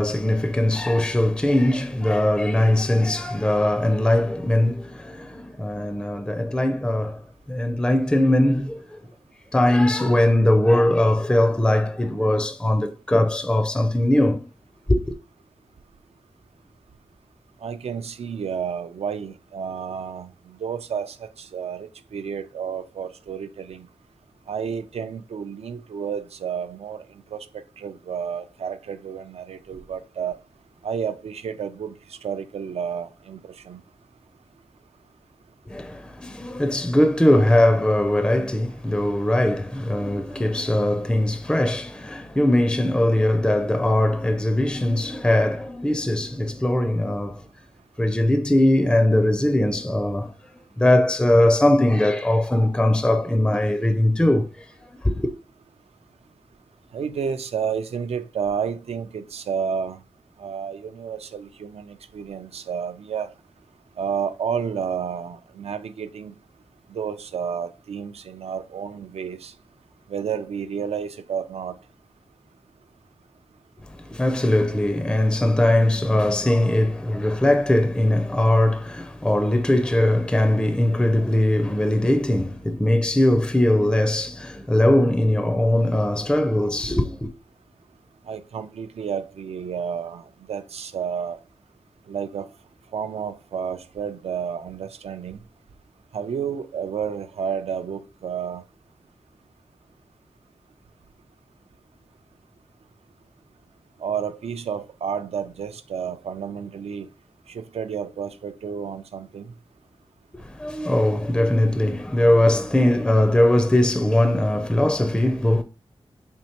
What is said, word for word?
significant social change, the Renaissance, the Enlightenment, and uh, the Enlight- uh, Enlightenment times when the world uh, felt like it was on the cusp of something new. I can see uh, why uh, those are such a rich period uh, for storytelling. I tend to lean towards uh, more introspective, uh, character-driven narrative, but uh, I appreciate a good historical uh, impression. It's good to have a variety, though, right? Uh, keeps uh, things fresh. You mentioned earlier that the art exhibitions had pieces exploring of fragility and the resilience. Uh, that's uh, something that often comes up in my reading too. It is, uh, isn't it? Uh, I think it's uh, a universal human experience. Uh, we are uh, all uh, navigating those uh, themes in our own ways, whether we realize it or not. Absolutely, and sometimes uh, seeing it reflected in art or literature can be incredibly validating. It makes you feel less alone in your own uh, struggles. I completely agree. Uh, that's uh, like a f- form of uh, spread uh, understanding. Have you ever had a book uh, or a piece of art that just uh, fundamentally shifted your perspective on something? Oh, definitely. There was thi- uh, there was this one uh, philosophy book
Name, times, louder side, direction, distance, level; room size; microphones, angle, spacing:
voice 1, 0.0-7.2 7.5-9.0 9.5-14.5 14.9-15.1 35.7-47.4 48.0-50.3 50.8-54.7 55.0-55.3 73.8-87.3 110.3-115.6, left 1 dB, 10° left, 0.4 m, -20 dB
voice 2, 17.6-23.9 24.5-27.0 27.3-27.5 27.8-30.4 30.8-33.8 56.9-60.0 60.4-63.3 64.0-66.3 66.9-69.5 70.1-71.8 88.3-91.4 92.1-92.5 92.9-95.4 96.1-98.6 104.0-107.1 107.5-109.5, right 7 dB, 80° right, 0.4 m, -31 dB
4.4 x 3.0 x 2.8 m
wide cardioid pair, 85°, 10 cm